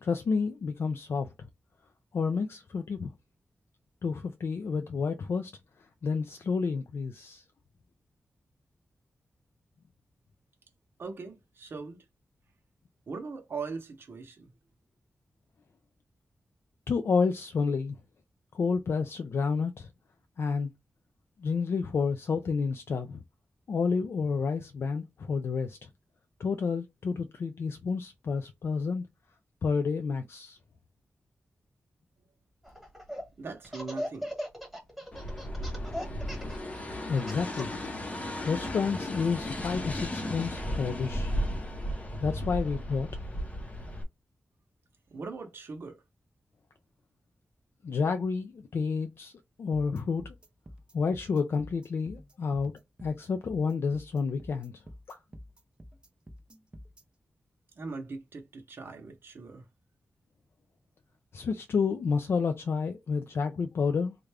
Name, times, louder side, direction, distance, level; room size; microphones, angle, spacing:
voice 1, 0.0-1.5 2.1-3.1 4.0-5.5 6.0-7.4 16.9-18.0 18.5-19.9 20.4-20.7 21.4-23.2 23.7-25.9 26.4-29.1 29.6-30.6 37.0-37.7 38.4-41.3 42.2-43.1 47.8-49.3 49.6-50.3 50.9-52.7 53.0-54.8 55.1-55.2 61.3-64.2, left 5 dB, 60° left, 0.3 m, -30 dB
voice 2, 11.0-12.0 13.1-14.5 33.4-34.3 45.1-46.0 57.8-59.6, right 4 dB, 55° right, 0.7 m, -40 dB
Laughter, 32.6-33.2 33.6-37.9, equal, ahead, 1.2 m, -38 dB
sound 1, 35.1-44.0, left 1 dB, 30° left, 0.7 m, -35 dB
sound 2, 49.7-57.0, equal, 20° right, 0.5 m, -48 dB
3.6 x 2.2 x 3.3 m
wide cardioid pair, 150°, 5 cm